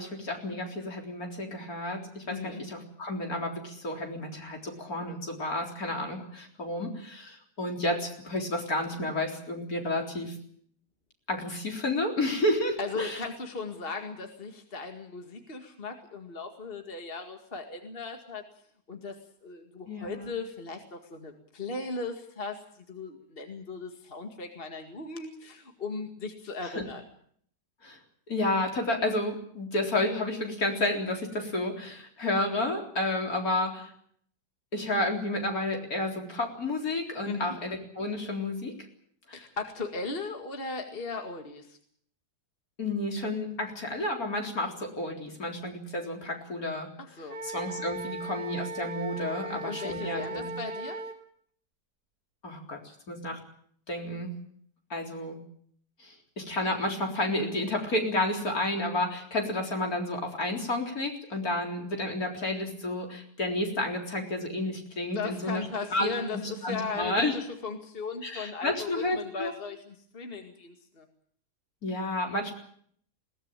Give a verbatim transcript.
ich wirklich auch mega viel so Heavy Metal gehört. Ich weiß gar nicht, wie ich Mhm. drauf gekommen bin, aber wirklich so Heavy Metal, halt so Korn und so was, keine Ahnung warum. Und jetzt höre ich so was gar nicht mehr, weil ich's irgendwie relativ aggressiv finde. Also, kannst du schon sagen, dass sich dein Musikgeschmack im Laufe der Jahre verändert hat und dass, äh, du Ja. heute vielleicht noch so 'ne Playlist hast, die du nennen würdest „Soundtrack meiner Jugend“, um dich zu erinnern? Ja, tats also, das habe ich habe ich wirklich ganz selten, dass ich das so höre, ähm, aber ich höre irgendwie mittlerweile eher so Popmusik und auch Mhm. elektronische Musik. Aktuelle oder eher Oldies? Ne, schon aktuelle, aber manchmal auch so Oldies. Manchmal gibt's ja so 'n paar coole Ach so. Songs irgendwie, die kommen nie aus der Mode, aber Und schon welche eher wären das so bei dir? Oh Gott, jetzt muss ich nachdenken. Also, ich kann da manchmal fallen mir die Interpreten gar nicht so ein, aber kennst du das, wenn man dann so auf einen Song klickt und dann wird einem in der Playlist so der nächste angezeigt, der so ähnlich klingt in Das so 'ner kann Spirale passieren. Das ist ja eine manchmal. typische Funktion von Manchmal höre ich Algorithmen bei so solchen Streamingdiensten. Ja, manch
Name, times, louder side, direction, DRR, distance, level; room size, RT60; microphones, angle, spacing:
voice 1, 0.0-10.4 11.3-13.2 19.9-20.3 26.6-26.8 27.8-28.0 28.3-33.9 34.7-38.8 39.3-39.4 42.8-46.9 47.4-50.5 52.4-53.4 53.9-54.4 54.9-55.4 56.0-65.7 65.9-67.3 68.2-69.5 71.8-72.5, left 1 dB, 60° left, 2 dB, 4.3 m, -31 dB
voice 2, 2.3-2.6 12.8-18.4 18.9-27.0 37.2-37.4 39.3-41.8 47.2-47.4 49.4-51.0 65.1-71.1, left 4 dB, 35° left, 4 dB, 2.3 m, -37 dB
Wind instrument woodwind instrument, 47.3-51.2, right 2 dB, 85° right, 4.2 m, -38 dB
21.5 x 18.0 x 8.9 m, 0.64 s
omnidirectional pair, 1.7 m